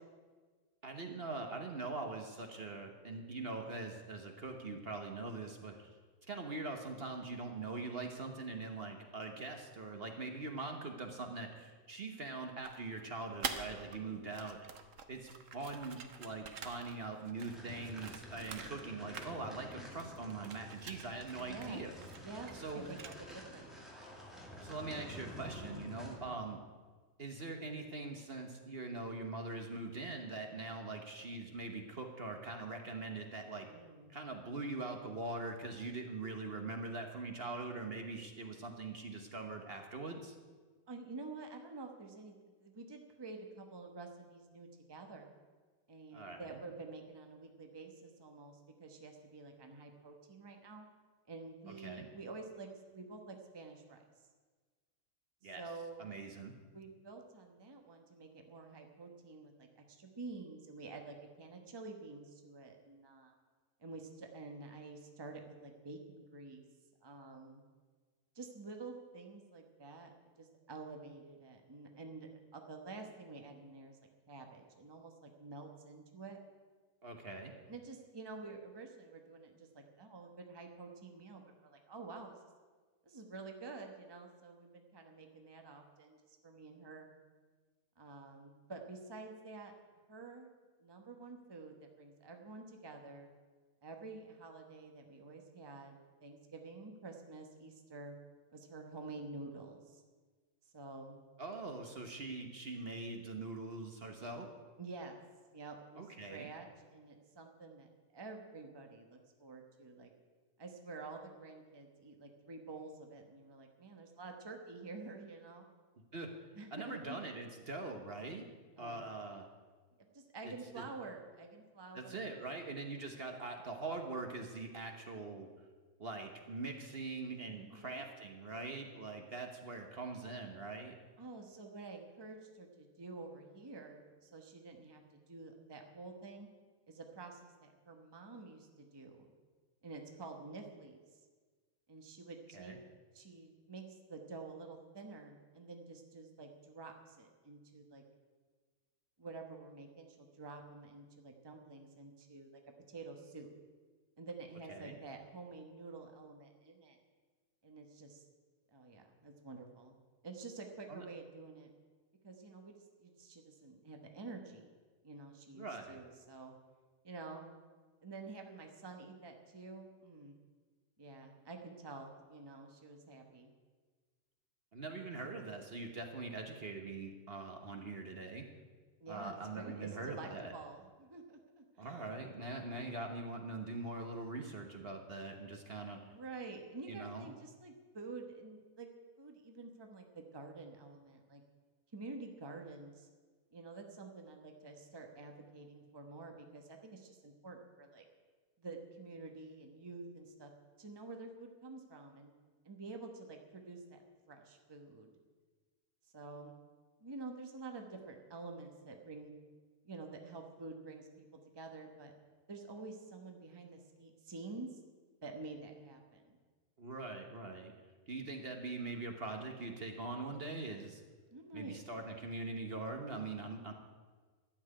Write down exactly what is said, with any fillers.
I didn't, uh, I didn't know I was such a and, you know, as as a cook, you probably know this, but it's kinda weird how sometimes you don't know you like something, and then, like, a guest or, like, maybe your mom cooked up something that she found after your childhood, right? Like, you moved out. It's fun, like, finding out new things and cooking, like, "Oh, I like a crust on my mac and cheese, I had no idea." Yes, yes, So it makes a difference. so let me ask you a question, you know? Um, is there anything since, you know, your mother has moved in that now, like, she's maybe cooked or kinda recommended that, like, kinda blew you out the water because you didn't really remember that from your childhood, or maybe sh it was something she discovered afterwards? Oh, you know what? I don't know if there's any we did create a couple of recipes new together, and that Alright, we've been making on a weekly basis almost because she has to be, like, on high protein right now, and we okay. we always like s we both like Spanish rice. Yes, So, amazing. we built on that one to make it more high protein with, like, extra beans, and we add, like, a can of chili beans to it, and, uh, and we st and I start it with, like, bacon grease, um just little things like that just elevated it, and and, uh, the last thing we add in there is, like, cabbage, and almost, like, melts into it, Okay. and it just you know, we originally were doing it just like, "Oh, a good high protein meal," but we're like, "Oh, wow, this is this is really good," you know, so we've been kinda making that often just for me and her, um, but besides that, her number one food that brings everyone together, every holiday that we always had, Thanksgiving, Christmas, Easter, was her homemade noodles. So, Oh, so she she made the noodles herself? yes, yep, from Okay. scratch, and it's something that everybody looks forward to. Like, I swear all the grandkids eat like three bowls of it, and they were like, "Man, there's a lot of turkey here," you know? Ugh, I never done it, it's dough, right? Um, Uh, yep, just egg and it's it flour, egg and that's flour. it, right? And then you just got uh, the hard work is the actual, like, mixing and crafting, right? Like, that's where it comes in, right? Oh, so what I encouraged her to do over here, so she didn't have to do that whole thing, is a process that her mom used to do, and it's called nifflies. And she would take Okay. she makes the dough a little thinner and then just just like drops it into like whatever we're making. She'll drop them into like dumplings into like a potato soup. And then it has like Okay. that homemade noodle element in it. And it's just, oh yeah, it's wonderful. It's just a Oh, quicker no way of doing it because, you know, we just, you just she doesn't have the energy, you know, she used right. to. So, you know, and then having my son eat that too. Mm, yeah, I can tell, you know, she was happy. I've never even heard of that, so you've definitely educated me, uh, on here today. Yeah, Uh, it's I've never very, even it's heard of that. delightful. Alright, now now you got me wanting to do more little research about that and just kinda, Right, and you you gotta think know just, like, food and, like, food even from, like, the garden element, like, community gardens, you know, that's something I'd like to start advocating for more because I think it's just important for, like, the community and youth and stuff to know where their food comes from and and be able to, like, produce that fresh food. So, you know, there's a lot of different elements that bring, you know, that how food brings people together, but there's always someone behind the ske scenes that made that happen. right, right. Do you think that'd be maybe a project you'd take on one day is I maybe might. starting a community garden? I mean, I'm I'm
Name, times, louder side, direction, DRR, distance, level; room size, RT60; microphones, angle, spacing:
voice 1, 0.8-5.9 6.3-14.7 15.1-21.9 22.5-23.0 24.6-26.6 27.2-33.7 34.1-40.4 46.1-46.6 51.8-52.1 55.4-55.6 56.0-56.5 77.0-77.5 101.4-104.5 106.0-106.5 116.1-116.3 116.7-118.5 118.8-119.5 120.4-120.9 121.9-125.5 126.0-130.9 142.5-142.8 154.7-155.0 160.9-161.0 165.5-166.0 174.7-178.5 179.1-180.5 181.8-186.0 186.9-187.3 216.8-217.7 218.1-221.0 221.5-223.7, right 3 dB, 45° right, 4 dB, 1.3 m, -43 dB
sound 1, 12.6-14.0 14.3-18.9 19.1-19.7 20.0-23.4, right 6 dB, 65° right, 1.3 m, -47 dB
voice 2, 13.7-14.2 21.3-21.9 22.2-23.7 33.6-34.2 40.9-42.3 42.6-45.4 45.9-50.9 51.3-54.0 55.5-56.1 56.7-63.3 63.8-66.6 67.0-67.6 68.3-74.0 74.3-76.4 77.7-82.4 83.0-87.1 88.0-89.7 90.1-90.5 90.8-93.3 93.8-98.2 98.5-100.0 100.7-101.2 104.8-105.2 105.5-110.1 110.6-115.7 116.5-117.2 118.8-119.0 120.0-122.3 127.5-128.0 131.2-136.5 136.9-139.3 139.8-141.0 141.9-142.8 143.1-148.0 149.2-152.5 152.9-153.5 154.2-157.0 157.6-158.2 158.7-160.0 160.2-161.7 162.2-162.7 163.0-164.7 165.0-166.5 167.0-167.5 168.0-170.4 171.0-173.5 179.0-182.3 186.0-188.9 189.2-191.4 191.9-193.1 193.5-198.0 198.6-200.5 200.8-202.3 202.6-204.0 204.3-205.1 206.1-206.6 207.0-209.3 209.8-212.1 212.5-214.8 215.2-216.4 221.3-221.8, right 3 dB, 20° right, 3 dB, 1.1 m, -49 dB
sound 2, 17.4-26.3, left 1 dB, ahead, 2.3 m, -50 dB
12.0 x 7.5 x 9.8 m, 1.4 s
omnidirectional pair, 1.5 m